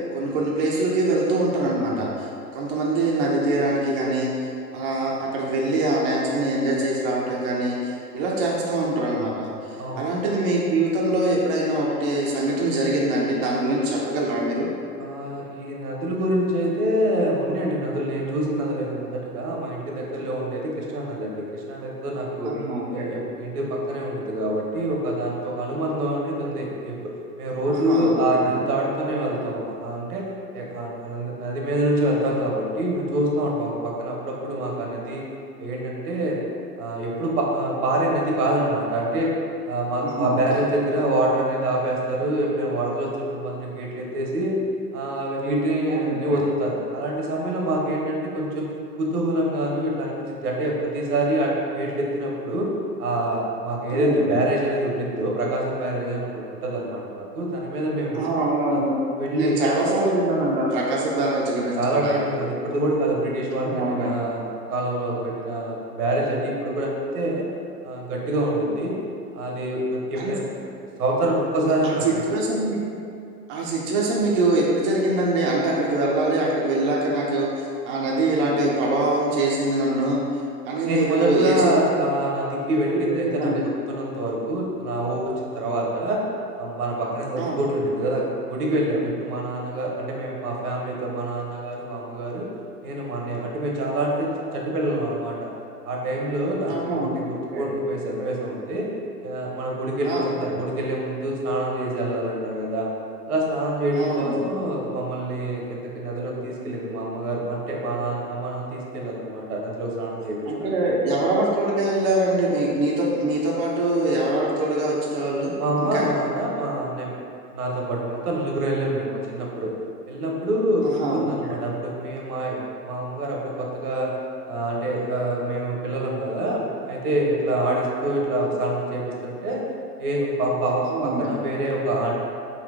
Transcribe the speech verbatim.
కొన్ని కొన్ని ప్లేసులకి వెళ్తూ ఉంటారనమాట. కొంతమంది నది తీరానికి కానీ అలా అక్కడికి వెళ్ళి ఆ నేచర్‌ని ఎంజాయ్ చేసి రావటం కానీ ఇలా చేస్తూ ఉంటారనమాట. అవును. అలాంటిది మీ జీవితంలో ఎప్పుడైనా ఒకటి సంఘటన జరిగిందాండి? దాని గురించి చెప్పగలరా మీరు? ఆహ్, ఈ నదుల గురించయితే ఉన్నాయండి నదులు. నేను చూసిన నదులైతే మొదటగా మా ఇంటి దగ్గరలో ఉండేది కృష్ణా నదండి. కృష్ణా నదితో నాకు ఆహా! ఎ ఎ ఇంటి పక్కనే ఉండిద్ది కాబట్టి ఒక దాంతో ఒక అనుబంధం అనేది ఉంది. ఎప్ మేము రోజు ఆహా! ఆ నది దాటుతూనే వెళ్తాము. ఆహ్, అంటే ఎక్ ఆహ్, నది మీద నుంచి వెళ్తాం కాబట్టి మేము చూస్తా ఉంటాం ఒక పక్కన. అప్పుడప్పుడు మాకు ఆ నది ఏంటంటే ఆహ్, ఎప్పుడు ప ఆహ్, పారే నది కాదనమాట. అంటే ఆహ్, మాకు ఆహా! మా ఓకే. బ్యారేజ్ దగ్గర వాటర్ అనేది ఆపేస్తారు. ఎప్పుడైనా వరదలొచ్చినప్పుడు మాత్రం గేట్లు ఎత్తేసి ఆహ్, నీటిని అన్నీ వదులుతారు. అలాంటి సమయంలో మాకేంటంటే కొంచెం కుతూహలంగాను ఇట్లా అనిపిచ్చిద్ది. అంటే ప్రతిసారి ఆ గేట్లు ఎత్తినప్పుడు ఆహ్, మాకు ఏదైతే బ్యారేజ్ అనేది ఉండిద్దో ప్రకాశం బ్యారేజ్ అని ఒకటి ఉంటదనమాట మాకు. దాని మీద మేము ఆహా! ఆహ్, అవునవును. వెళ్ళి నేను చాలా సార్లు విన్నానండి ఆ ప్రకాశం బ్యారేజ్ గురించి చాలా కూడా. టైం అది ఇప్పటిది కూడా కాదు. బ్రిటిష్ వాళ్ళు కట్టిన అవునవును. కాలంలో కట్టిన బ్యారేజ్ అది. ఇప్పుడు కూడా అంతే ఆహ్, గట్టిగా ఉండిద్ది. అది కానీ ఎప్పుడైనా సంవత్సరానికి ఆ ఒక్కసారైనా సిట్యుయేషన్ ఆ సిట్యుయేషన్ మీకు ఎప్పుడు జరిగిందండి? అంటే అక్కడికి వెళ్ళాలి, అక్కడికి వెళ్ళాక నాకు ఆ నది ఇలాంటి ప్రభావం చేసింది నన్ను అని నేను మీకు మొదటగా ఏ ఆహ్, నదికి వెళ్ళిందయితే నాకు సందర్భండి? గుర్తున్నంత వరకు నా ఊహొచ్చిన తర్వాత ఆహ్, మన పక్కనే ఒక ఆ! గుడి ఉండిద్ది కదా! గుడికి వెళ్ళాము. ఎప్పుడు మా నాన్నగా అంటే మేము మా ఫ్యామిలీతో మా నాన్నగారు, మా అమ్మగారు, నేను, మా అన్నయ్య. అంటే మేము చాలా అంటే చంటి పిల్లలమనమాట. ఆ టైంలో నాకు ఆహా! ఒకటి ఓకే. గుర్తుకుండిపోయే సన్నివేశం ఉంది. ఆహ్, మనం ఆ! గుడికెళ్ళిపోతుంటాం. చెప్పండి. గుడికెళ్ళే ముందు స్నానం చేసి ఎళ్ళాలంటారు కదా! అలా స్నానం చేయడం కోసం అవునవును. మమ్మల్ని కిందకి నదిలోకి తీసుకెళ్ళింది మా అమ్మగారు. అంటే మా నాన్న అమ్మ, నాన్న తీసుకెళ్లారనమాట నదిలో స్నానం అంటే చేపించడానికి. ఎవరెవరు తోడుగా ఎళ్లారండి? మీ మీతో మీతో పాటు ఎవరెవరు తోడుగా వచ్చేవాళ్ళు మా అమ్మ, ఇంకా? మా నాన్న, మా అన్నయ్య నాతో పాటు మొత్తం నలుగురం ఎళ్ళాం మేము చిన్నప్పుడు. ఎళ్ళినప్పుడు ఆహా! ఓకే. గుర్తుందనమాట. అప్పుడు మేము మా మా అమ్మగారు అప్పుడు కొత్తగా ఆహ్, అంటే ఆహ్, మేము పిల్లలం గదా! అయితే ఇట్లా ఆడిస్తూ ఇట్లా స్నానం చేపిస్తుంటే ఏ ప ప ఆ! పక్కన వేరే ఒక ఆంటీ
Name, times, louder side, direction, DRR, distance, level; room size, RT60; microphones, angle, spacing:
voice 1, 0.1-14.7 22.4-23.1 27.7-28.5 40.0-40.4 45.9-46.4 53.9-54.3 58.1-59.0 59.4-62.1 63.6-64.2 70.2-70.3 71.6-72.8 73.5-80.2 80.6-82.0 82.7-82.8 83.1-83.7 87.4-87.6 96.7-97.1 97.5-97.7 100.0-100.3 103.9-104.4 110.5-115.5 115.8-116.1 120.8-121.5 130.9-131.3, right 2 dB, 35° right, -3 dB, 0.5 m, -24 dB
voice 2, 15.0-22.5 22.9-30.3 30.5-35.3 35.6-36.4 36.8-39.3 39.6-44.6 44.9-48.7 49.0-52.7 53.0-58.3 58.7-58.8 59.2-59.7 61.8-67.5 67.8-69.0 69.3-70.5 71.0-72.1 80.9-86.2 86.6-92.5 92.8-95.5 95.8-98.9 99.2-102.9 103.3-110.9 115.6-117.1 117.5-119.7 120.1-124.1 124.5-129.6 130.0-132.1, right 1 dB, 65° right, -2 dB, 0.9 m, -26 dB
3.9 x 2.8 x 3.2 m, 2.4 s
figure-of-eight pair, 100°, 49 cm